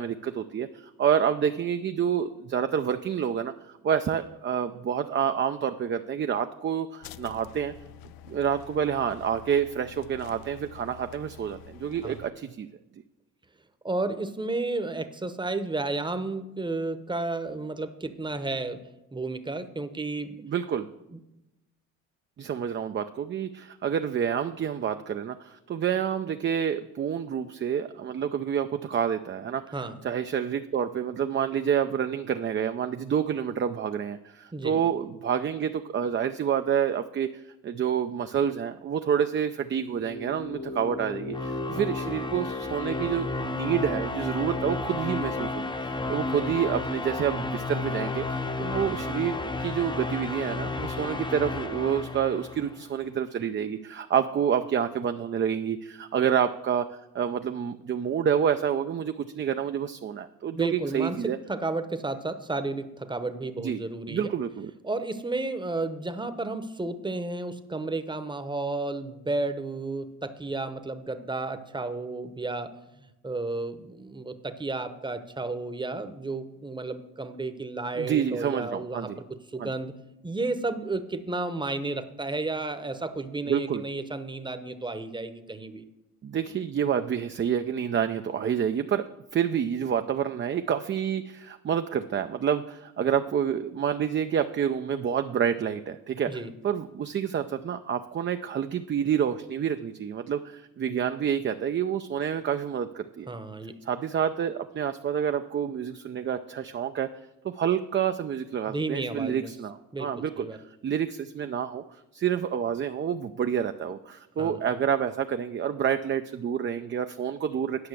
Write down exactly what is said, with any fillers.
में दिक्कत होती है और आप देखेंगे कि जो ज़्यादातर वर्किंग लोग हैं ना, वो ऐसा अ, बहुत आ आम तौर पे करते हैं कि रात को नहाते हैं। रात को पहले हाँ, आके फ्रेश होके नहाते हैं, फिर खाना खाते हैं, फिर सो जाते हैं, जो कि हाँ। एक अच्छी चीज़ है। जी। और इसमें एक्सरसाइज़ व्यायाम अ, का मतलब कितना है भूमिका? क्योंकि बिल्कुल। जी, समझ रहा हूँ बात को कि अगर व्यायाम की हम बात करें ना, तो व्यायाम देखिए पूर्ण रूप से मतलब कभी-कभी आपको थका देता है, है ना? हाँ, चाहे शारीरिक तौर पे मतलब मान लीजिए आप रनिंग करने गए, मान लीजिए दो किलोमीटर आप भाग रहे हैं, जी। तो भागेंगे तो अ, ज़ाहिर-सी बात है आपके जो मसल्स हैं, वो थोड़े से फटीग हो जाएँगे, है ना? उनमें थकावट आ जाएगी। तो फिर शरीर को सोने की जो नीड है, जो ज़रूरत है, वो खुद ही महसूस होगी। तो वो खुद ही अपने जैसे आप बिस्तर पे जाएँगे तो वो शरीर की जो गतिविधियाँ हैं ना, वो सोने की तरफ वो उसका उसकी रुचि सोने की तरफ चली जाएगी। आपको आपकी आँखें बंद होने लगेंगी। अगर आपका अ, मतलब म- जो मूड है वो ऐसा होगा कि मुझे कुछ नहीं करना, मुझे बस सोना है। तो जो कि एक बिल्कुल, सही चीज़ मानसिक है। थकावट के साथ-साथ शारीरिक थकावट भी जी, बहुत ज़रूरी है। बिल्कुल, बिल्कुल, बिल्कुल। और इसमें अ, जहाँ पर हम सोते हैं उस कमरे का माहौल, बेड, तकिया मतलब गद्दा अच्छा हो या अ, वो तकिया आपका अच्छा हो या जो मतलब कमरे की जी, लाइट जी, और समझ या रहा हूँ। हाँ वहाँ जी। पर कुछ हाँ जी। सुगंध, ये सब अ, कितना मायने रखता है या ऐसा कुछ भी नहीं है कि बिल्कुल। नहीं अच्छा नींद आनी है तो आ ही जाएगी कहीं भी? देखिए, ये बात भी है सही है कि नींद आनी है तो आ ही जाएगी, पर फिर भी ये जो वातावरण है, ये काफ़ी मदद करता है। मतलब अगर आप अ, मान लीजिए कि आपके रूम में बहुत ब्राइट लाइट है, ठीक है? जी, पर उसी के साथ-साथ ना आपको ना एक हल्की पीली रोशनी भी रखनी चाहिए। मतलब विज्ञान भी यही कहता है कि वो सोने में काफ़ी मदद करती है। हाँ, ये साथ ही साथ अपने आस-पास अगर आपको म्यूज़िक सुनने का अच्छा शौक है, तो हल्का-सा म्यूज़िक लगा सकते हैं, धीमी इसमें आवाज़ में। लिरिक्स ना हो। हाँ, बिल्कुल सही बिल्कुल, बात। लिरिक्स इसमें ना हो, सिर्फ़ आवाज़ें हों, वो ब बढ़िया रहता है वो। तो हाँ। अगर आप ऐसा करेंगे और ब्राइट लाइट से दूर रहेंगे और फ़ोन को दूर रखेंगे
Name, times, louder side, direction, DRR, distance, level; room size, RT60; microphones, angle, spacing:
voice 1, 0.0-7.7 8.3-12.7 20.4-20.9 22.4-29.8 30.0-56.9 57.1-61.4 63.6-63.8 64.1-64.7 78.0-79.2 79.6-79.7 83.5-83.8 86.2-89.0 89.3-103.3 103.9-107.1 107.4-117.9, right 8 dB, 30° right, 8 dB, 0.5 m, -28 dB
sound 1, 7.0-12.3, left 10 dB, 75° left, 0.5 m, -48 dB
voice 2, 13.8-18.8 19.1-20.4 21.1-21.2 29.7-29.9 34.5-34.8 48.7-49.1 60.5-64.3 64.8-72.7 73.0-79.1 79.5-79.9 80.2-85.8 96.3-96.5 103.3-103.7 108.7-109.5 109.9-110.6 114.4-114.6, right 2 dB, 15° right, 10 dB, 0.9 m, -32 dB
sound 2, 39.8-52.9, left 3 dB, 15° left, 0.6 m, -32 dB
9.7 x 5.8 x 6.7 m, 0.95 s
supercardioid pair, 70°, 36 cm